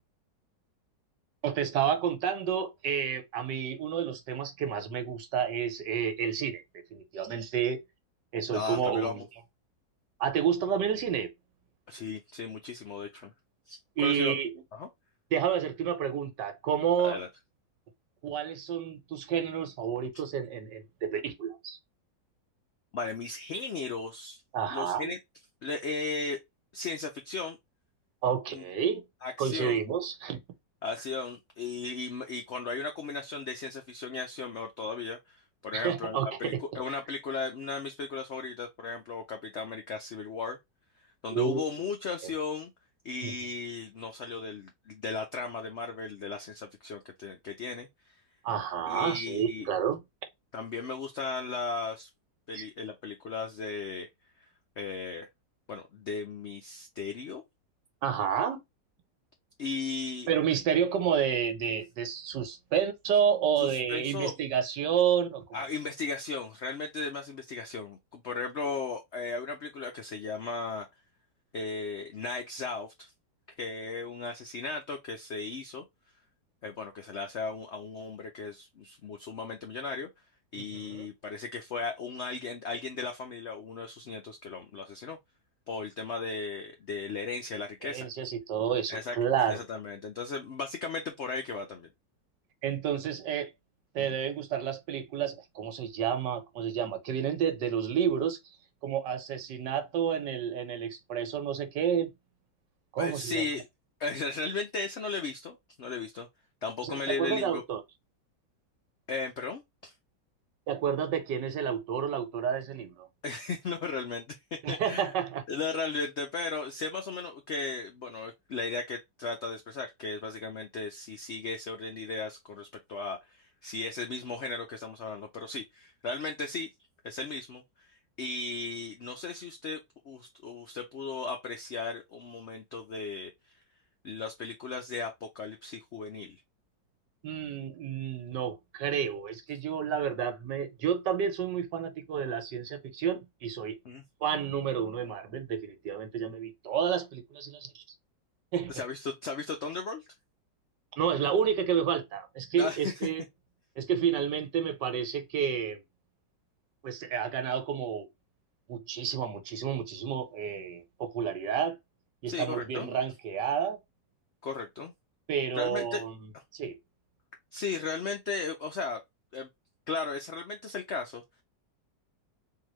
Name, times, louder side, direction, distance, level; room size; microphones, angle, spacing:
voice 1, 1.4-6.6 6.9-7.8 8.3-9.3 10.2-11.3 14.0-14.5 15.3-17.2 18.2-21.8 24.5-25.1 28.2-29.0 29.4-30.4 35.7-36.6 36.9-37.0 41.3-41.6 43.2-43.3 48.4-50.0 52.5-52.6 58.0-58.6 60.3-65.6 80.6-81.1 87.8-89.6 92.6-93.5 93.9-98.4 98.8-102.1 102.9-103.5 106.8-107.8 110.7-113.1 114.6-115.4 137.2-143.8 144.2-147.8 148.5-148.7 151.0-153.2 153.8-155.8 156.8-158.1 158.7-161.8 162.2-163.8 165.3-166.2 166.5-166.8, right 8 dB, 70° right, 1.5 m, -30 dB
voice 2, 8.5-9.2 11.9-13.3 13.7-14.3 14.7-14.9 17.0-17.3 22.9-24.4 24.7-25.2 25.6-26.4 26.7-27.6 28.5-28.6 29.2-29.8 30.8-35.4 35.6-40.6 41.2-42.7 43.0-47.9 48.9-49.7 50.5-52.1 52.5-54.1 54.8-55.3 55.7-57.4 59.6-60.3 63.6-64.3 65.5-70.9 71.5-73.1 73.6-75.8 76.6-80.1 80.5-85.2 85.7-88.1 88.9-89.2 89.5-91.9 94.0-94.2 103.0-103.6 104.0-106.3 106.6-107.6 109.1-109.9 113.2-114.4 114.7-115.1 115.5-126.7 127.0-127.6 128.2-129.8 130.0-133.3 134.0-136.4 143.8-144.0 148.7-150.1 152.5-152.9 162.3-163.0 164.4-164.9 165.5-166.0 167.5-169.0 169.3-169.5 169.9-171.2, left 4 dB, 75° left, 0.6 m, -36 dB
3.8 x 2.7 x 3.0 m
omnidirectional pair, 2.0 m